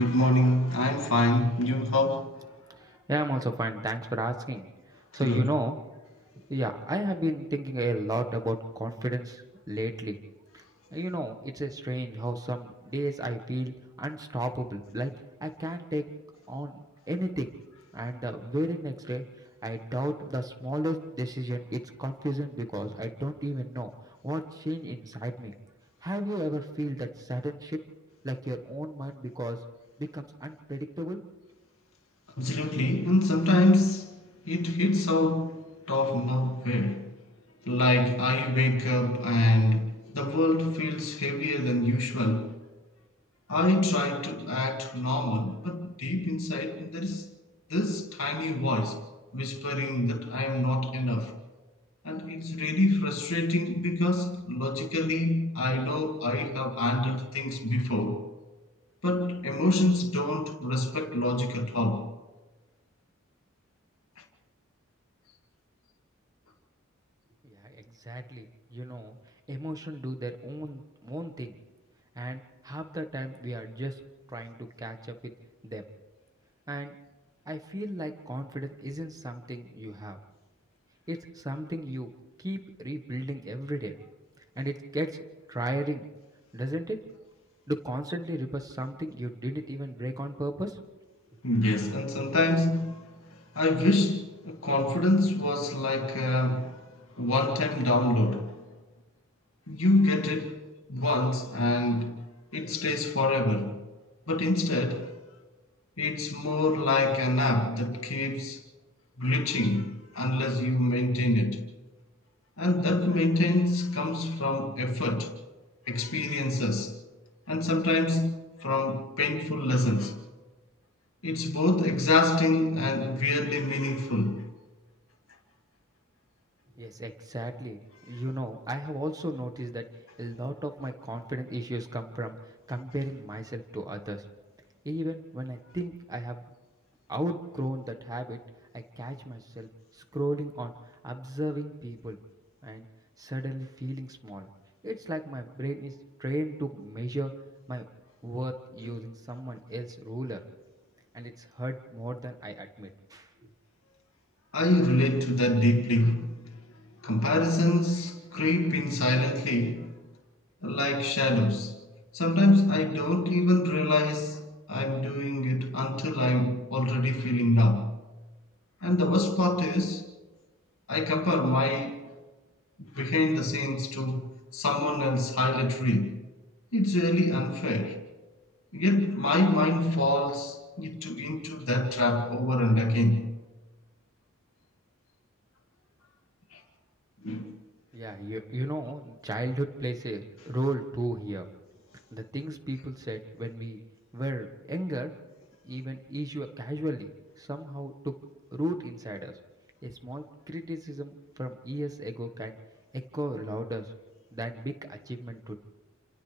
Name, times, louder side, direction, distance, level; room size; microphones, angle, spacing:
voice 1, 0.0-2.3 5.2-5.5 32.4-34.1 34.4-37.0 37.6-42.6 43.5-47.3 47.7-49.0 49.3-51.3 52.0-58.2 59.0-62.0 91.4-93.0 93.5-96.9 97.2-98.5 99.7-100.6 100.9-102.2 102.5-103.8 104.3-105.1 106.0-108.6 109.2-111.6 112.6-115.3 115.9-116.9 117.5-120.2 121.2-124.5 154.5-156.4 157.0-159.9 160.6-161.7 162.1-164.4 164.7-167.9 168.8-170.0 170.9-172.0 172.8-176.1 176.7-178.0 178.7-183.2 186.5-186.6 187.2-187.5, left 1 dB, 85° left, 2.0 m, -26 dB
voice 2, 2.7-5.8 6.3-10.2 10.5-10.6 10.9-15.1 15.4-16.0 16.5-17.5 17.9-25.5 26.0-27.8 28.2-29.6 30.0-31.2 67.4-69.2 69.5-71.6 72.1-74.0 74.3-75.3 75.6-75.8 76.7-76.9 77.5-80.2 81.1-82.1 82.4-84.1 84.5-85.2 85.5-86.0 86.5-87.0 87.7-90.8 126.8-127.8 128.1-129.9 130.2-134.3 134.8-136.4 137.1-138.4 138.7-139.7 139.9-140.7 141.0-142.2 142.6-142.9 143.2-144.5 144.8-147.3 147.7-147.9 148.2-150.4 151.1-153.5 187.9-191.5 192.1-193.8 194.1-195.1 195.6-197.1 197.4-198.1 198.5-199.3 199.8-202.5 203.1-203.9 204.3-205.5, right 1 dB, 20° right, 1.4 m, -34 dB
28.5 x 28.0 x 3.4 m
head